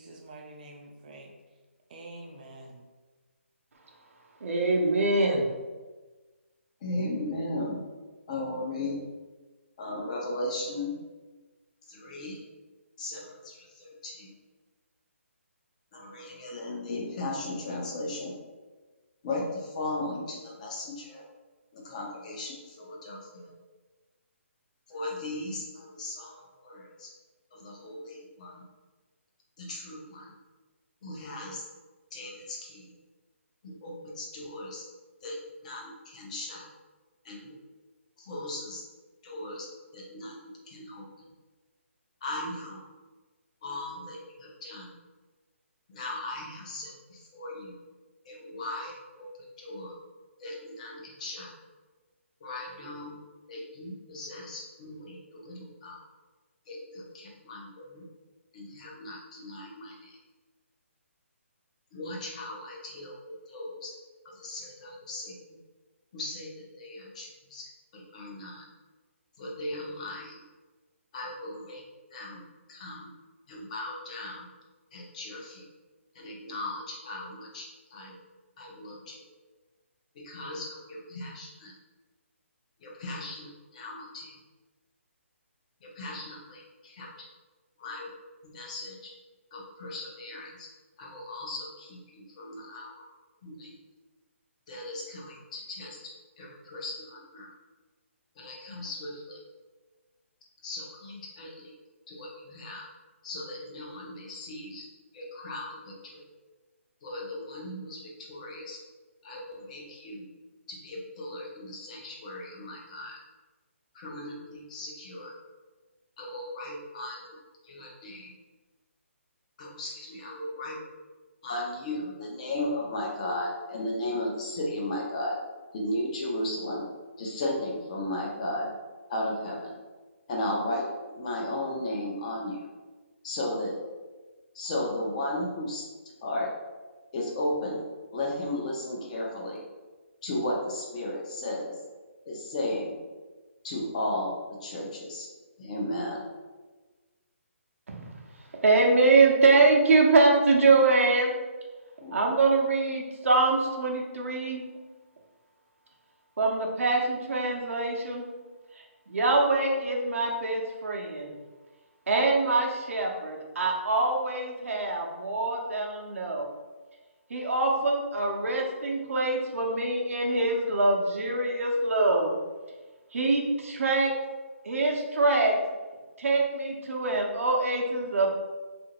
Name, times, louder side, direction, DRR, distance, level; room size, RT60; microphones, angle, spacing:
voice 1, 0.0-1.3 1.9-2.9, right 2 dB, 35° right, 1 dB, 0.5 m, -46 dB
voice 2, 4.4-5.4 147.9-148.1 148.3-151.3 152.1-154.6 156.4-158.3 158.7-161.3 162.1-166.5 167.3-172.4 173.1-174.1 174.6-175.6 176.2-178.4, right 3 dB, 75° right, 0 dB, 0.7 m, -24 dB
voice 3, 6.8-7.8 8.3-9.1 9.8-11.0 11.9-12.4 13.0-14.4 15.9-18.4 19.2-21.2 21.7-23.5 24.9-27.1 27.5-28.6 29.6-30.3 31.0-31.6 32.1-32.9 33.6-34.8 35.2-35.4 35.6-36.7 37.2-37.6 38.2-38.8 39.2-39.7 39.9-41.0 42.2-42.8 43.6-44.9 45.9-47.8 48.3-49.3 49.6-49.9 50.4-51.5 52.4-53.1 53.5-56.0 56.7-58.0 58.5-60.2 61.9-63.9 64.3-65.4 66.1-67.7 67.9-68.6 69.4-70.4 71.1-71.8 72.1-72.4 72.7-73.1 73.5-74.5 74.9-75.6 76.1-78.1 78.6-79.2 80.2-81.7 82.8-84.3 85.8-87.3 87.8-88.1 88.5-89.1 89.5-90.7 91.0-93.0 93.4-93.7 94.7-97.5 98.4-99.4 100.6-101.7 102.1-102.9 103.2-104.8 105.1-106.2 107.0-108.8 109.2-110.3 110.7-113.2 113.9-115.3 116.2-117.4 117.6-118.3 119.6-120.8 121.4-125.4 125.7-126.9 127.2-128.7 129.1-129.8 130.3-132.7 133.2-133.7 134.5-135.8 136.2-136.5 137.1-137.8 138.1-139.6 140.2-141.7 142.3-142.9 143.6-144.3 144.6-145.3 145.6-146.2 152.0-152.2, left 1 dB, 30° left, -2 dB, 0.6 m, -36 dB
2.7 x 2.5 x 2.9 m, 1.3 s
hypercardioid pair, 160°, 7 cm